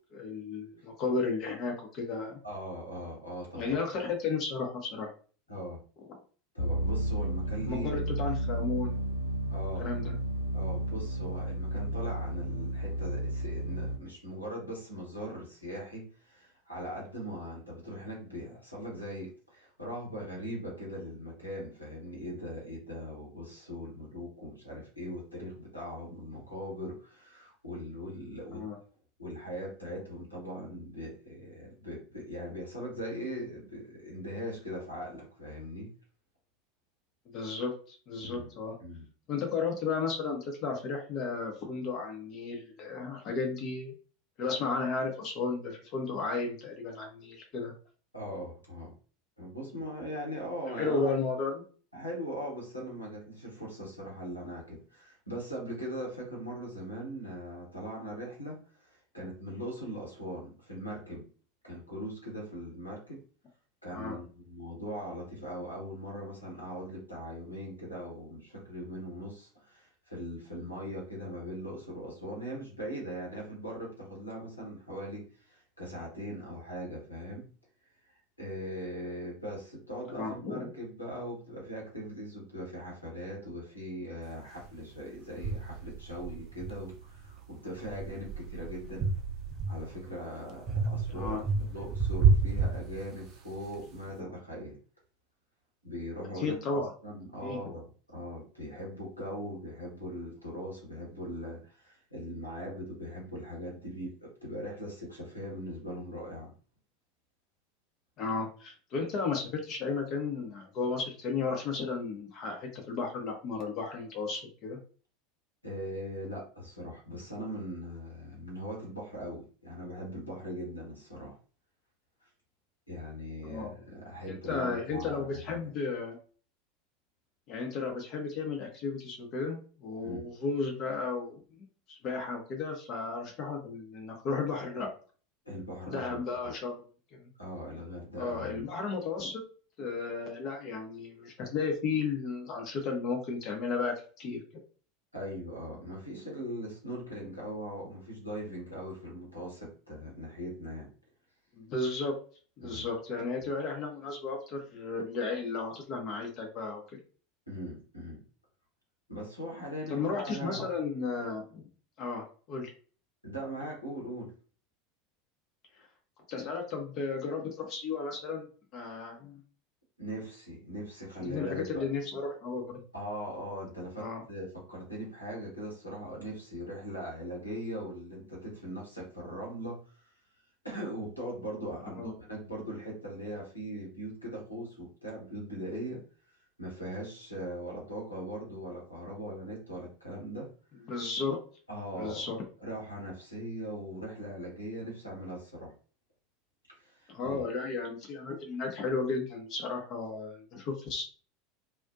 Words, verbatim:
المقابر اللي هناك وكده. آه، آه، آه ما دي طبعًا. أكتر حتة نفسي أروحها بصراحة. آه، طبعًا بُص هو المكان ليه. مقبرة توت عنخ آمون آه، الكلام ده. آه، بُص هو المكان طالع عن الحتّة الس إن مش مجرّد بس مزار سياحي، على قد ما أنت بتروح هناك بيحصل لك زي رهبة غريبة كده للمكان فاهمني، إيه ده، إيه ده، وبُص والملوك ومش عارف إيه والتاريخ بتاعهم والمقابر وال وال وال آه. والحياة بتاعتهم طبعًا ب ب ب يعني بيحصل لك زي إيه، ب اندهاش كده في عقلك فاهمني؟ بالظبط إمم، بالظبط اه. إمم. وانت قررت بقى مثلا تطلع في رحلة فندق على النيل، آه، الحاجات دي اللي بسمع عنها يعني في أسوان بيبقى في فندق عايم تقريبا على النيل كده. آه، آه. بُص ما يعني آه، يعني حلو بقى أنا الموضوع ده. حلو آه، بس أنا ما جاتليش الفرصة الصراحة اللي أنا كده، بس قبل كده فاكر مرة زمان آه، طلعنا رحلة كانت من الأقصر لأسوان في المركب، كان كروز كده في المركب، اه. كان الموضوع لطيف أوي، أول مرة مثلا أقعد لي بتاع يومين كده أو مش فاكر يومين ونص في ال- في المية كده ما بين الأقصر وأسوان، هي مش بعيدة يعني، هي في البر بتاخد لها مثلا حوالي كساعتين أو حاجة فاهم. إيه بس بتقعد بقى في اه. المركب بقى وبتبقى في اكتيفيتيز وبتبقى في حفلات وبيبقى في آه، حفل شا... زي حفلة شوي كده و... وبتبقى فيها أجانب كتيرة جدا على فكرة. أسوان اه. الأقصر فيها أجانب فوق ما تتخيل، بيروحوا أكيد هناك طبعا. أصلا أكيد. اه اه بيحبوا الجو وبيحبوا التراث وبيحبوا ال- المعابد وبيحبوا الحاجات دي، بيبقى بتبقى رحلة استكشافية بالنسبة لهم رائعة. اه. طب انت ما سافرتش اي مكان جوه مصر تاني؟ ما رحتش مثلا ح- حته في البحر الاحمر، البحر المتوسط كده؟ إيه لا الصراحة، بس أنا من آه، من هواة البحر قوي يعني، أنا بحب البحر جدا الصراحة، يعني اه. آه، أحب انت إن أنا انت لو أطلع بتحب، يعني انت لو بتحب تعمل اكتيفيتيز وكده مم. وغوص بقى وسباحه وكده، فرشح لك انك تروح البحر الاحمر. البحر دهب بقى، المتوسط. شرم كده. اه اه الغردقة. البحر المتوسط، آه لا يعني مش هتلاقي فيه الأنشطة اللي ممكن تعملها بقى كتير كده. أيوة اه مفيش السنوركلينج أو مفيش دايفنج أوي في المتوسط آه، ناحيتنا يعني. بالظبط مم. بالظبط، يعني هي تبقى رحلة مناسبة أكتر لعيل لو هتطلع مع عيلتك بقى وكده. مم. مم. بس هو حاليا طب ما احنا روحتش معانا. مثلا؟ اه قولي. ده معاك، قول قول. كنت أسألك، طب جربت تروح سيوة مثلا؟ آه، نفسي نفسي دي خلي من بالك الحاجات اللي بقى. نفسي أروحها برضه. اه اه انت لفت اه. فكرتني بحاجة كده الصراحة، نفسي رحلة علاجية واللي انت تدفن نفسك في الرملة وبتقعد برضو عندهم اه. هناك برضو الحتة اللي هي في بيوت كده خوص وبتاع، بيوت بدائية ما فيهاش آه، ولا طاقة برضو ولا كهرباء ولا نت ولا الكلام ده. بالظبط اه بالظبط. راحة نفسية ورحلة علاجية نفسي اعملها الصراحة. اه اه لا يعني في أماكن هناك حلوة جدا بصراحة. بشوف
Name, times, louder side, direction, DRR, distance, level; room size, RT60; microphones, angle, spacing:
voice 1, 0.1-2.4 3.6-5.1 7.7-9.0 9.8-10.2 28.5-28.8 37.3-38.8 39.3-43.9 44.4-47.7 50.8-51.6 63.9-64.2 80.1-80.7 91.1-91.4 94.2-94.3 96.3-96.9 97.4-97.7 108.2-114.8 123.5-123.7 124.3-126.2 127.5-134.9 135.9-136.8 137.1-137.3 138.2-139.4 139.8-144.4 151.5-152.2 152.6-157.0 159.9-161.6 162.0-162.7 165.8-165.9 166.3-168.5 168.7-169.4 171.3-172.8 174.0-174.2 182.0-182.1 190.9-191.4 192.0-192.4 197.1-201.0, left 4 dB, 45° left, 2 dB, 0.6 m, -34 dB
voice 2, 2.4-3.8 5.5-5.8 6.5-8.3 9.5-9.9 10.5-28.6 29.2-35.9 38.2-38.5 38.8-39.0 48.1-48.9 49.4-51.1 51.9-61.2 61.6-63.2 63.8-77.4 78.0-89.1 89.7-91.4 91.7-94.8 95.8-97.8 98.1-106.5 115.6-121.4 122.2-122.3 122.9-125.6 130.0-130.2 135.4-136.5 137.4-138.6 145.1-150.9 152.6-152.9 157.5-158.2 159.1-160.6 163.2-164.3 170.0-171.9 172.9-180.1 180.6-186.0 186.6-190.5 191.7-192.2 192.6-195.7 196.7-197.4, equal, 90° left, -2 dB, 1.0 m, -40 dB
sound 1, 6.6-14.0, right 1 dB, 90° right, 0.4 m, -32 dB
sound 2, 84.6-84.7 85.4-87.3 87.7-90.1 90.7-93.4, right 4 dB, 40° right, 0.5 m, -30 dB
2.4 x 2.1 x 2.5 m, 0.40 s
figure-of-eight pair, 75°, 0 cm